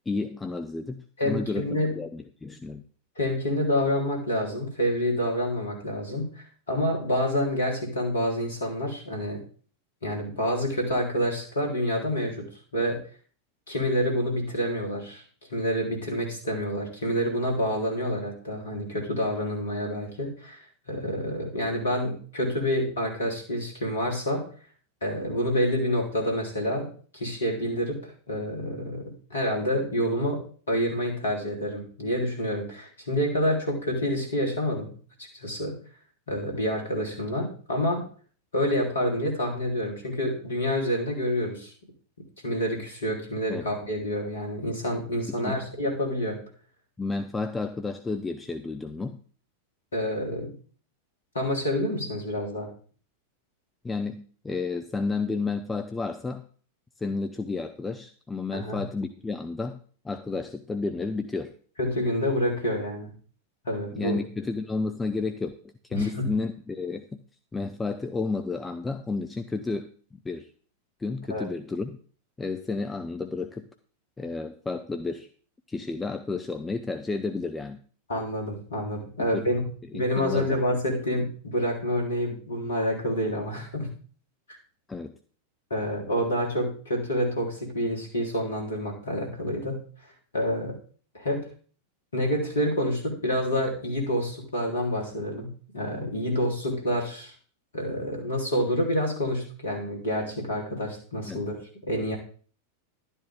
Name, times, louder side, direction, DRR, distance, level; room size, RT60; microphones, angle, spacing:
voice 1, 0.1-2.8 43.5-43.6 45.3-45.6 47.0-49.2 53.8-56.4 57.0-59.8 60.0-61.5 63.9-67.1 67.5-70.5 71.0-72.0 72.4-73.7 74.2-75.3 75.7-77.8 79.3-79.5 79.9-80.8 84.9-85.1 101.3-101.4, left 3 dB, 10° left, 7 dB, 0.7 m, -31 dB
voice 2, 1.2-1.9 3.2-9.4 10.0-13.0 13.7-15.2 15.5-20.6 20.9-24.5 25.0-34.9 35.3-35.7 36.3-38.0 38.5-41.7 42.4-46.4 49.9-50.5 51.3-52.7 58.5-58.8 61.8-63.1 63.6-64.2 65.9-66.2 71.3-71.5 78.1-79.6 79.9-83.9 85.7-89.8 90.3-90.8 91.1-91.4 92.1-97.3 97.7-101.6 101.9-102.2, equal, 70° left, 1 dB, 3.8 m, -28 dB
12.0 x 10.0 x 3.7 m, 0.43 s
figure-of-eight pair, 90°, 0 cm